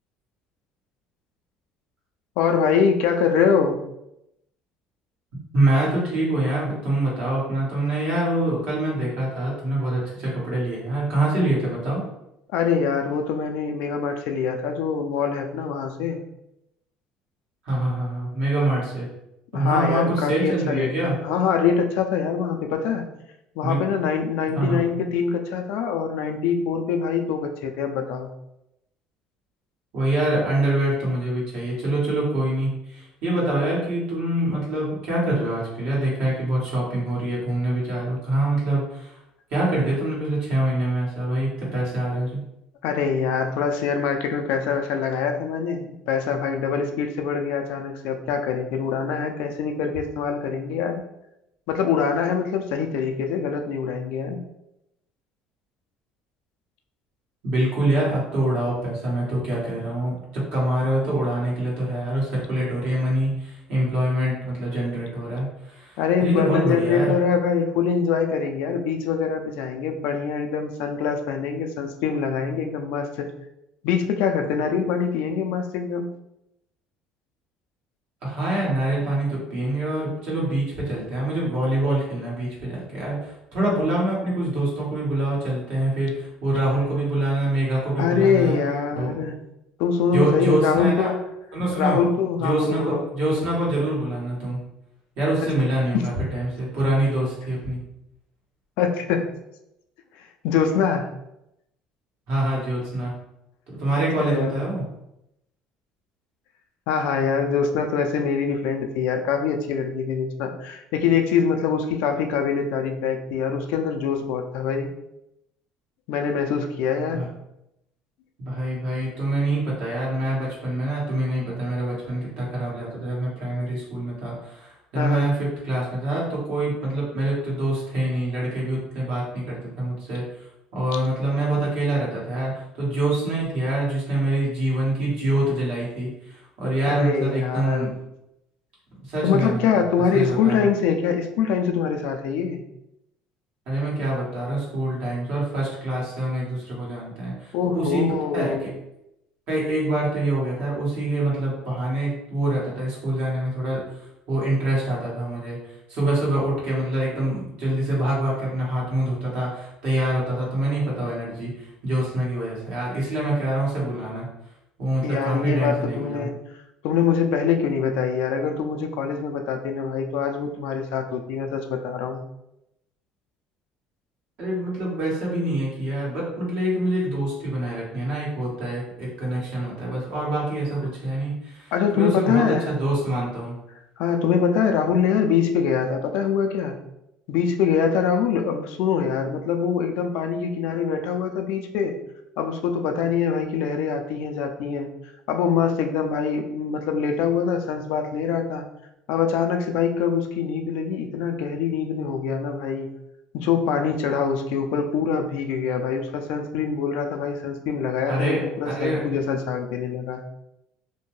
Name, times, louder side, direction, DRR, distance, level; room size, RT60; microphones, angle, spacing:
voice 1, 2.4-3.8 12.5-16.2 19.5-23.1 23.6-28.3 42.8-51.0 51.7-54.4 66.0-73.3 73.8-76.1 88.0-89.4 89.8-91.2 91.7-93.0 95.9-96.0 98.8-99.3 100.2-101.1 104.2-104.6 106.9-114.9 116.1-117.2 125.0-125.3 136.9-137.9 139.2-142.6 147.5-148.7 165.0-166.3 166.8-172.2 181.7-182.7 184.0-186.8 187.3-192.0 192.4-194.9 195.3-198.6 199.1-202.9 203.3-210.2, left 6 dB, 80° left, 5 dB, 0.3 m, -24 dB
voice 2, 5.5-12.0 17.6-19.1 19.5-21.2 23.6-23.8 24.5-24.8 29.9-39.2 39.5-42.4 57.4-67.2 78.2-88.5 88.9-89.2 90.1-91.1 91.5-92.0 92.4-94.6 95.1-97.8 102.3-103.1 103.8-104.8 117.1-117.3 118.4-137.9 139.0-139.8 140.1-140.7 143.7-148.5 149.5-154.0 154.3-164.3 164.8-166.3 174.4-183.5 208.1-209.0, right 1 dB, 65° right, -5 dB, 1.3 m, -25 dB
2.6 x 2.1 x 3.0 m, 0.84 s
supercardioid pair, 100°, 2 cm